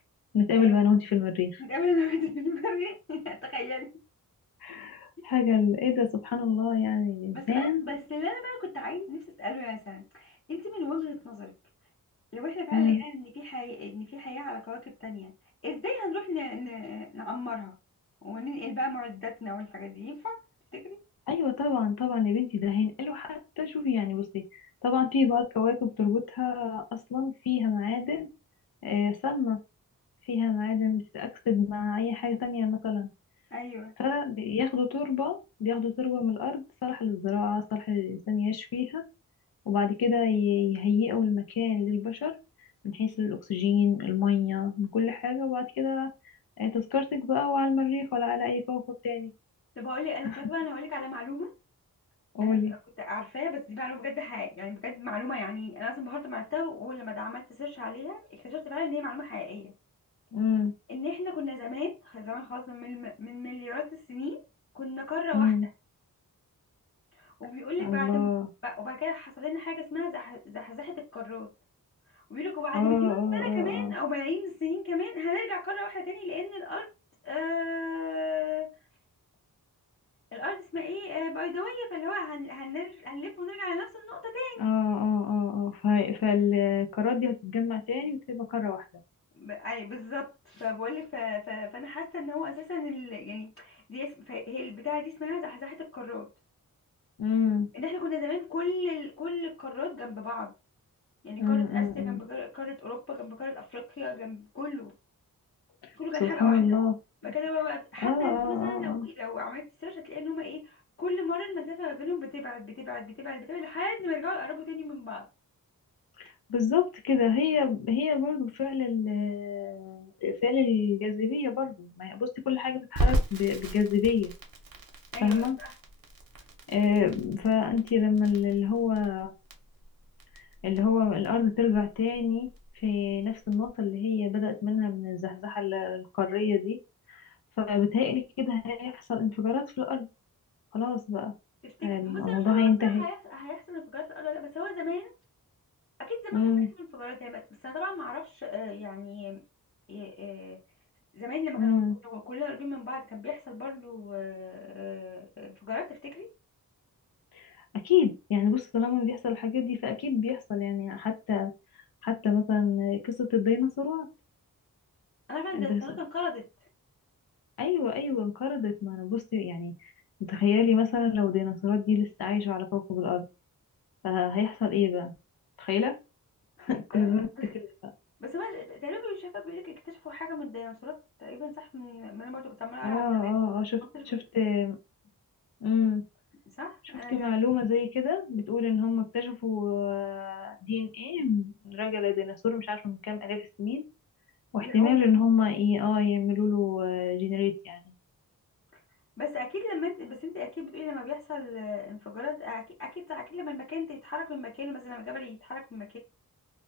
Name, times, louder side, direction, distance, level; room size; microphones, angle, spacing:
voice 1, 0.3-1.6 4.6-7.9 12.7-13.0 21.3-28.3 28.8-29.6 30.3-33.1 34.0-39.0 39.7-42.3 42.8-46.1 46.6-49.3 50.2-50.4 52.3-52.7 60.3-60.7 65.3-65.7 67.8-68.5 72.7-73.9 84.6-88.8 97.2-97.7 101.4-102.2 105.8-105.9 106.2-106.9 108.0-109.1 116.2-124.3 125.2-125.6 126.7-129.3 130.6-132.5 132.8-136.8 137.1-137.3 137.6-140.1 140.7-141.3 141.8-143.0 146.3-146.7 151.5-151.9 157.3-157.6 157.8-161.5 162.0-164.1 165.5-165.8 167.6-169.9 170.3-173.2 174.0-175.1 175.6-176.0 176.6-177.3 177.5-177.7 182.8-184.8 185.6-186.0 187.1-193.8 194.5-197.8, left 7 dB, 85° left, 0.5 m, -27 dB
voice 2, 1.6-3.9 7.3-11.5 12.3-15.3 15.6-17.7 18.2-20.4 20.7-21.0 33.5-33.9 49.8-51.5 52.4-52.6 53.1-59.7 60.9-64.4 64.7-65.5 67.2-68.3 68.6-71.5 72.1-76.9 77.2-78.7 80.3-84.7 89.3-96.3 97.7-100.5 101.2-104.9 105.9-106.8 107.2-115.3 125.1-125.7 141.6-145.1 146.0-146.4 146.8-149.4 149.9-150.6 151.1-151.8 152.0-156.3 165.3-166.5 176.7-177.5 178.2-183.0 183.9-184.1 186.6-187.3 194.6-195.0 199.2-206.0, left 4 dB, 35° left, 0.7 m, -35 dB
Crackle, 122.9-133.7, right 1 dB, 65° right, 0.6 m, -35 dB
2.3 x 2.1 x 2.6 m
wide cardioid pair, 105°, 36 cm